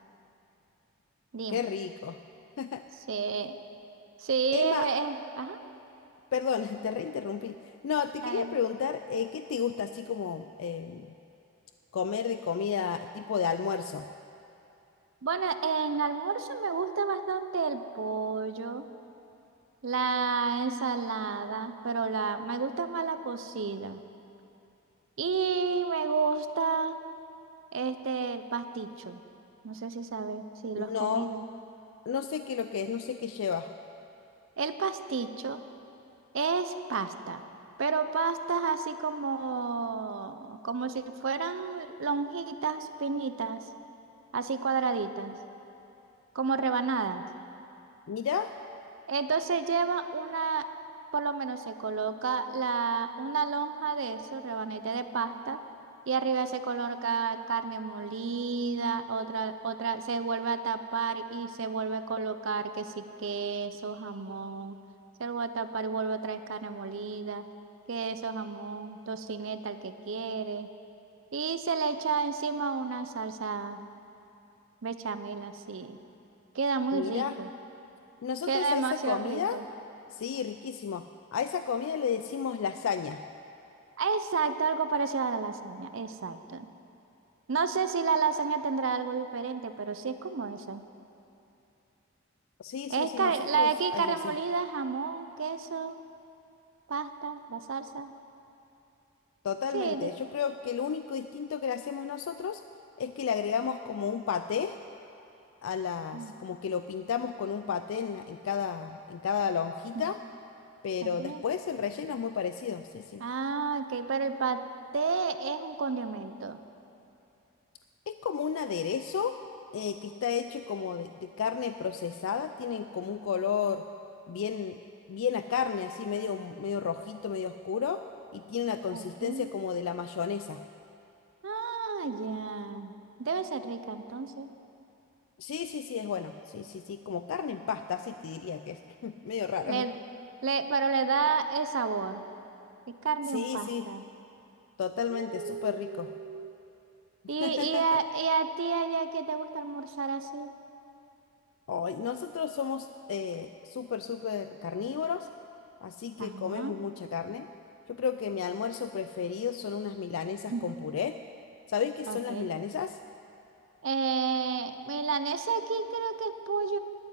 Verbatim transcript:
Dime. Qué rico. Sí, sí, Emma, eh, ajá, perdón, te reinterrumpí. No, te quería dale. preguntar, eh, ¿qué te gusta así como eh, comer de comida tipo de almuerzo? Bueno, en almuerzo me gusta bastante el pollo, la ensalada, pero la, me gusta más la cocida. Y me gusta este el pasticho. No sé si sabes, si lo has comido. No, no sé qué lo que es, no sé qué lleva. El pasticho es pasta, pero pastas así como, como si fueran lonjitas finitas, así cuadraditas, como rebanadas. Mira, Entonces lleva una, por lo menos se coloca la, una lonja de eso, rebanete de pasta, y arriba se coloca carne molida, otra, otra se vuelve a tapar y se vuelve a colocar que si queso, jamón, se vuelve a tapar y vuelve a traer carne molida, queso, jamón, tocineta el que quiere, y se le echa encima una salsa bechamel así. Queda muy mira. rico, Nosotros queda a esa demasiado comida, rico. sí, riquísimo. A esa comida le decimos lasaña. Exacto, algo parecido a la lasaña, exacto. No sé si la lasaña tendrá algo diferente, pero sí es como eso. Sí, sí, Es sí, car- la de nosotros aquí, es carne así. molida, jamón, queso, pasta, la salsa. Totalmente. Sí, Yo creo que lo único distinto que le hacemos nosotros es que le agregamos como un paté a las, como que lo pintamos con un paté en, en cada, en cada lonjita, pero ok. después el relleno es muy parecido, sí, sí. Ah, ok, pero el paté es un condimento. Es como un aderezo eh, que está hecho como de, de carne procesada, tiene como un color bien, bien a carne, así medio, medio rojito, medio oscuro, y tiene una consistencia Ok. como de la mayonesa. Ah, ya. Debe ser rica entonces. Sí, sí, sí, es bueno, sí, sí, sí, como carne en pasta, así te diría que es medio raro. Le, le, pero le da el sabor. Es carne en Sí, pasta. sí, totalmente, súper rico. ¿Y, y, a, y a ti, allá que te gusta almorzar así? Hoy nosotros somos eh, súper, súper carnívoros, así que Ajá. comemos mucha carne. Yo creo que mi almuerzo preferido son unas milanesas con puré. ¿Sabéis qué son Ok. las milanesas? Eh, milanesa aquí creo que es pollo.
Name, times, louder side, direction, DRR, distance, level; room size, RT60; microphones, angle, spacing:
voice 1, 1.5-2.2 2.6-2.8 4.5-4.9 6.3-7.6 7.8-11.1 11.9-14.1 30.8-31.3 32.1-33.7 48.1-48.5 76.9-77.4 78.2-79.6 80.1-81.0 81.3-83.2 92.6-94.3 99.4-102.6 103.0-104.8 105.6-110.2 110.8-113.2 118.1-119.4 119.7-123.8 124.3-124.8 125.1-128.0 128.3-130.6 135.4-139.8 143.3-143.9 144.8-146.1 147.4-148.0 151.7-155.3 155.8-157.5 157.9-161.2 161.7-163.0, left 7 dB, 75° left, 9 dB, 0.3 m, -32 dB
voice 2, 3.1-3.6 4.2-5.6 8.2-8.6 15.2-18.8 19.8-24.0 25.2-27.0 27.7-29.2 29.6-31.4 34.6-35.6 36.3-37.4 37.8-43.7 44.3-45.4 46.3-47.2 49.1-50.7 51.1-55.6 56.1-64.8 65.2-67.4 67.9-70.7 71.3-73.8 74.8-76.0 76.5-77.5 78.5-79.6 84.0-86.7 87.5-90.8 92.9-96.0 96.9-98.1 99.7-100.1 106.1-106.3 110.0-110.1 111.0-111.4 113.2-114.6 114.9-116.6 128.9-129.5 131.4-132.9 133.2-134.5 139.7-139.9 140.4-142.2 142.9-144.0 145.1-146.5 147.3-150.5 156.2-156.7 160.5-160.7 162.1-162.5 163.8-166.8, right 5 dB, 65° right, 11 dB, 0.6 m, -31 dB
9.7 x 8.7 x 9.6 m, 2.8 s
head